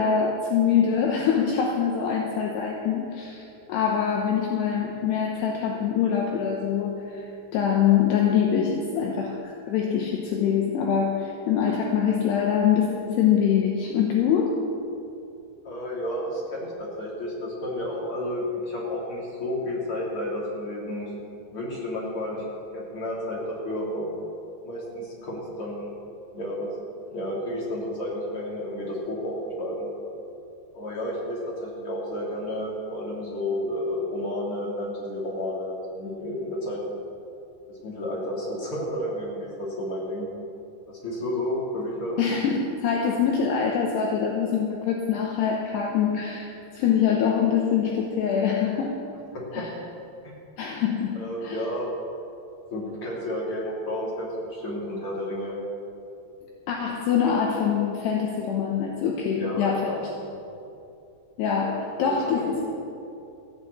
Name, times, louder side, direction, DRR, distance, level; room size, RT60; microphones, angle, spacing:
voice 1, 0.0-3.4 3.7-7.3 7.5-14.6 42.2-46.5 46.7-49.0 49.5-49.7 50.6-51.6 56.7-59.9 61.4-62.6, left 7 dB, 75° left, 0 dB, 2.8 m, -24 dB
voice 2, 15.6-21.1 21.5-22.4 22.7-24.1 24.6-25.9 26.3-26.7 27.1-29.9 30.7-36.8 37.7-40.3 40.9-42.2 49.3-49.7 50.2-50.3 51.1-51.9 52.7-55.6 59.3-60.4 61.6-62.5, left 1 dB, 35° left, -4 dB, 3.3 m, -31 dB
15.5 x 8.1 x 8.3 m, 2.7 s
omnidirectional pair, 5.4 m